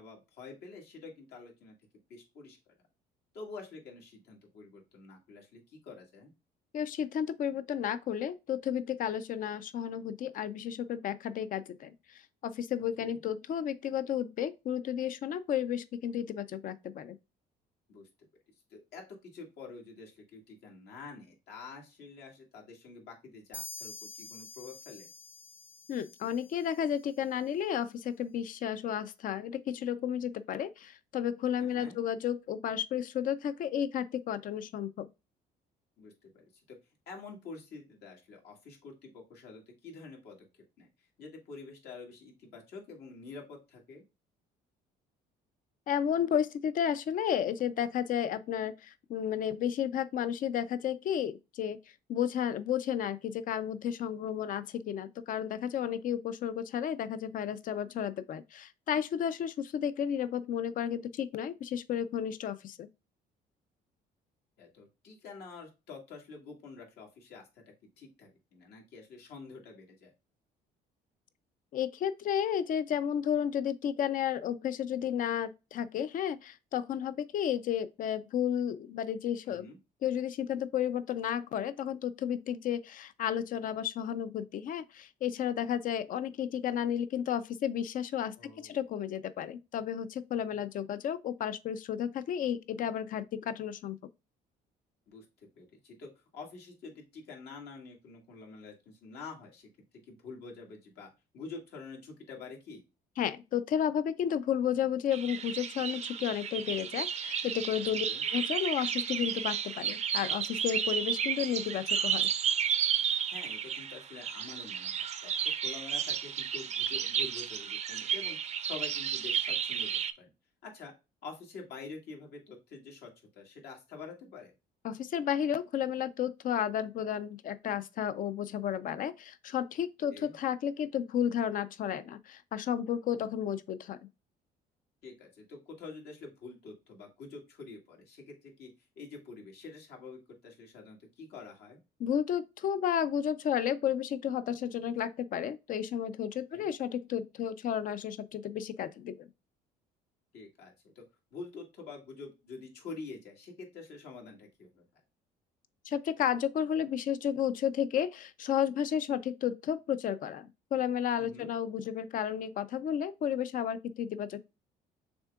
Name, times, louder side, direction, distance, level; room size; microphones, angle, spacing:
voice 1, 0.0-1.7 2.1-2.6 3.3-6.3 13.0-13.2 17.9-18.1 18.7-25.1 31.6-32.0 36.0-36.8 37.1-40.9 41.2-44.0 64.6-67.6 68.0-70.1 79.4-79.8 88.4-88.8 95.1-99.7 100.1-102.8 108.0-108.2 113.3-120.3 120.6-120.9 121.2-124.5 130.1-130.3 135.0-141.8 146.5-146.7 150.3-151.0 151.3-154.8 161.2-161.5, left 4 dB, 75° left, 1.9 m, -47 dB
voice 2, 6.7-17.2 25.9-35.1 45.9-51.8 52.1-62.9 71.7-79.6 80.0-94.0 103.2-108.1 108.3-112.3 124.8-134.0 142.0-149.3 155.9-164.4, left 9 dB, 55° left, 0.5 m, -32 dB
sound 1, 23.5-27.1, left 2 dB, 10° left, 0.7 m, -47 dB
sound 2, 105.1-120.1, right 8 dB, 40° right, 0.5 m, -32 dB
6.1 x 3.6 x 2.4 m
cardioid pair, 110°, 17 cm